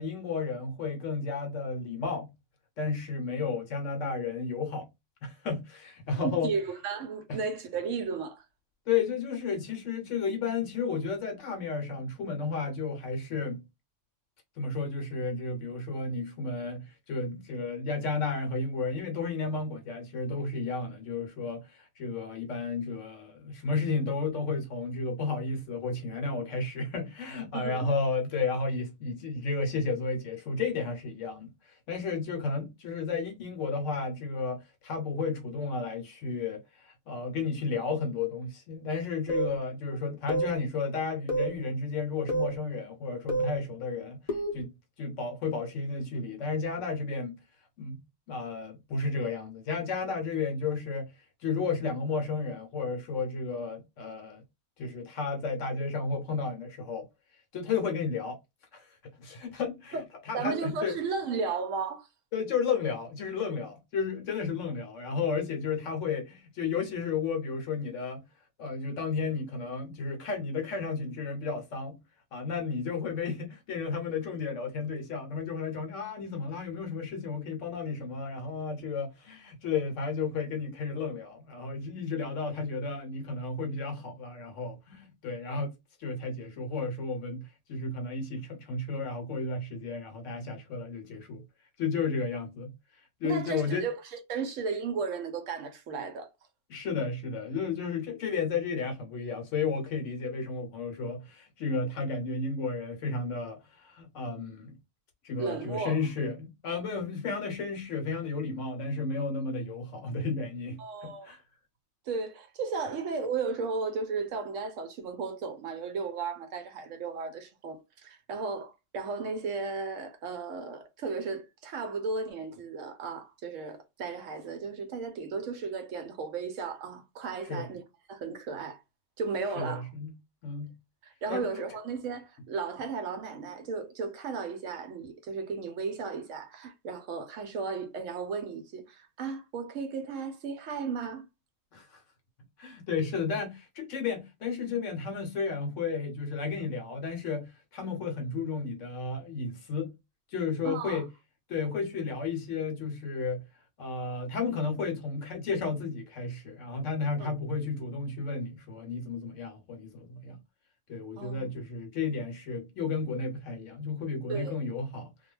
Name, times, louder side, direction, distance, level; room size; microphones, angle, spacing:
voice 1, 0.0-2.3 2.8-4.9 5.2-6.5 7.3-7.4 8.9-13.6 14.6-44.2 44.5-44.7 45.0-47.4 47.8-48.0 48.3-51.1 51.4-54.4 54.8-57.1 57.5-58.4 58.7-61.0 62.3-68.3 68.6-72.0 72.3-85.7 86.0-91.4 91.8-92.7 93.2-93.9 96.7-104.8 105.2-111.4 127.5-127.7 129.6-130.1 130.4-130.8 131.3-131.5 141.7-142.0 142.6-149.9 150.3-151.1 151.5-153.4 153.8-160.4 160.9-165.1, left 4 dB, 70° left, 0.9 m, -33 dB
voice 2, 6.2-8.4 27.5-27.9 59.9-60.0 60.3-62.1 93.2-94.0 94.3-96.3 105.4-106.0 110.8-111.3 112.1-127.8 128.1-128.8 129.2-129.9 131.0-141.3 150.6-151.0 157.2-157.3 161.2-161.5 164.3-164.5, right 4 dB, 70° right, 0.9 m, -35 dB
sound 1, 39.3-39.5 40.3-40.5 41.3-41.5 42.3-42.5 43.3-43.5 44.3-44.6, right 2 dB, 50° left, 0.4 m, -28 dB
2.3 x 2.2 x 3.0 m
omnidirectional pair, 1.4 m